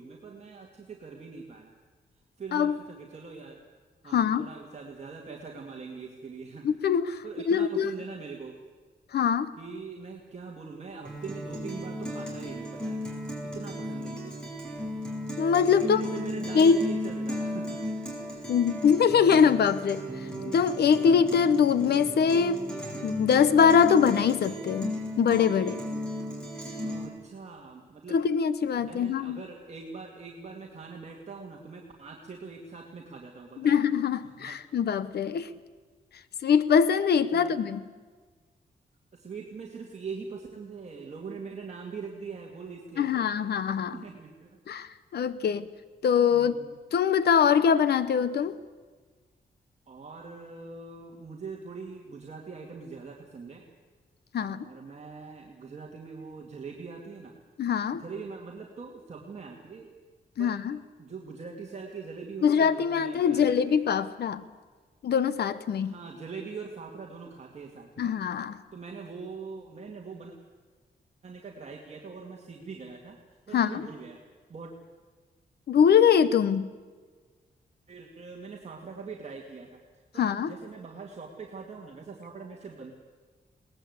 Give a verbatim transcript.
पर मैं अच्छे से कर भी नहीं पाया। फिर मैंने अब सोचा कि चलो यार, हम हाँ थोड़ा ज़्यादा ज़्यादा पैसा कमा लेंगे इसके लिए। तो इतना मतलब तो पसंद है ना मेरे को हाँ, कि मैं क्या बोलूँ, मैं हफ्ते में दो तीन बार तो खाता ही हूँ, पता है? इतना पसंद है मुझे। मतलब तुम उससे मेरे डाइट एक नहीं चलता। बाप रे, तुम एक लीटर दूध में से दस बारह तो बना ही सकते हो, बड़े बड़े। अच्छा, तो मतलब कितनी अच्छी बात है। मैं हाँ। अगर एक बार एक बार मैं खाने बैठता हूँ ना, तो मैं पाँच छः तो एक साथ में खा जाता हूँ, पता है? बाप रे, स्वीट पसंद है इतना मतलब तुम्हें। स्वीट में सिर्फ यही पसंद है, लोगों ने मेरा नाम भी रख दिया है, बोल इसके हाँ ऊपर। हाँ हाँ। ओके, तो तुम बताओ और क्या बनाते हो तुम। और अ, मुझे थोड़ी गुजराती आइटम्स ज़्यादा पसंद है। हाँ और मैं गुजराती में वो जलेबी आती है ना, हाँ जलेबी म- मतलब तो सब में आती है, पर हाँ। जो गुजराती स्टाइल की जलेबी होती है ना, गुजराती वो में थोड़ी आता है अलग होती जलेबी है। फाफड़ा, दोनों साथ में। हाँ, जलेबी और फाफड़ा दोनों खाते हैं साथ में। हाँ तो मैंने वो मैंने वो बनाने का ट्राई किया था और मैं सीख भी गया था, पर मैं हाँ। भूल गया बहुत। भूल गए तुम। फिर मैंने फाफड़ा का भी ट्राई किया था, पर हाँ जैसे मैं बाहर शॉप पे खाता हूँ ना, वैसा फाफड़ा मेरे से बनता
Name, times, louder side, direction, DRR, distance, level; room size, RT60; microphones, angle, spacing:
voice 1, 0.0-1.7 2.4-3.6 4.0-6.7 7.2-8.6 9.6-13.0 13.4-14.3 15.6-17.8 26.7-28.2 28.7-33.8 34.2-34.6 37.3-37.5 39.1-43.5 43.9-44.6 46.3-46.8 49.9-53.6 54.4-57.3 57.9-59.9 60.4-60.6 61.0-63.8 65.8-68.1 68.7-70.3 71.2-73.2 73.5-74.2 74.5-74.7 77.9-79.8 80.1-82.9, right 5 dB, 40° right, -1 dB, 2.2 m, -42 dB
voice 2, 4.1-4.5 6.6-7.9 9.1-9.5 15.4-16.0 16.5-16.8 18.5-20.0 20.4-22.6 23.0-24.9 25.2-25.8 28.1-29.4 33.6-35.5 36.4-37.8 43.0-44.0 44.7-45.7 46.0-46.6 46.9-48.6 54.3-54.7 57.6-58.0 60.4-60.8 62.4-64.4 65.0-65.9 68.0-68.6 73.5-73.8 75.7-76.7 80.2-80.5, left 7 dB, 80° left, 14 dB, 0.9 m, -23 dB
Guitar, 11.0-27.1, equal, 5° left, 5.4 m, -35 dB
22.0 x 19.0 x 8.1 m, 1.4 s
wide cardioid pair, 150°, 17 cm